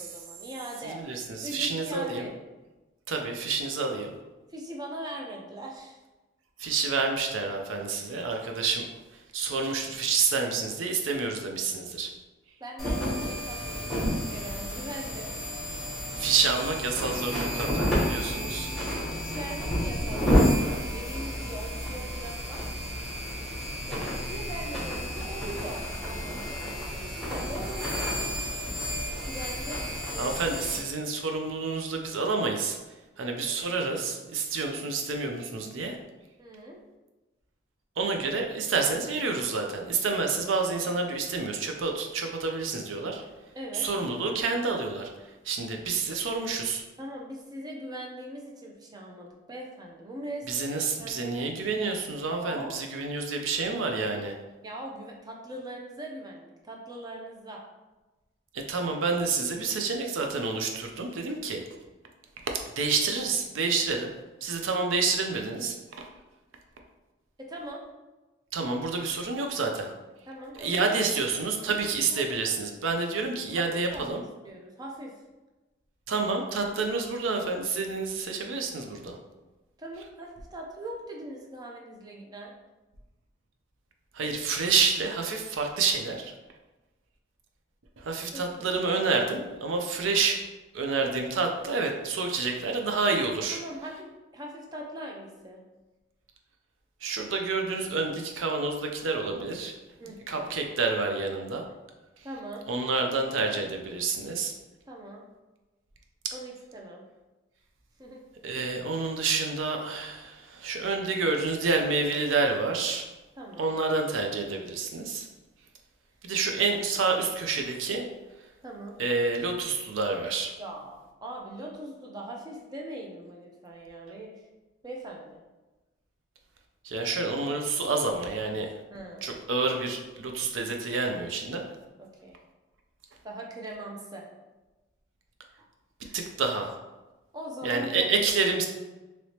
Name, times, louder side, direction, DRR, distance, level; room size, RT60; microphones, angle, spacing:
voice 1, 0.0-1.0 1.4-2.3 4.5-6.0 12.6-15.3 19.1-22.6 23.9-28.3 29.3-29.8 30.1-30.3 30.7-30.9 36.4-36.8 43.5-43.9 47.0-51.5 52.4-52.8 54.6-57.6 67.4-67.8 70.3-71.0 71.3-71.4 71.7-72.5 73.5-75.2 79.8-82.5 88.3-88.8 93.5-95.6 100.0-100.6 102.2-102.7 104.9-105.3 106.3-107.0 108.0-108.2 113.4-113.8 118.6-119.0 120.6-124.4 124.8-125.4 128.9-129.3 132.0-132.4 133.2-134.3 137.3-138.2, right 1 dB, 20° right, 0 dB, 0.5 m, -41 dB
voice 2, 0.8-2.3 3.1-4.1 6.6-8.9 9.1-12.1 16.2-18.7 30.2-36.0 38.0-43.2 43.7-46.8 50.5-54.4 58.5-61.6 62.4-64.1 64.4-66.1 68.5-69.9 70.5-74.2 76.1-79.2 84.1-86.3 88.0-90.4 90.7-93.6 97.0-99.7 100.0-101.6 102.2-102.3 102.7-104.5 106.2-106.3 108.4-113.1 113.6-115.3 116.2-118.1 119.0-120.5 126.8-128.7 129.2-131.6 136.0-136.8 137.6-138.7, right 4 dB, 90° right, 3 dB, 0.5 m, -29 dB
sound 1, 12.8-30.8, equal, ahead, 0.9 m, -30 dB
3.0 x 2.9 x 2.8 m, 1.1 s
head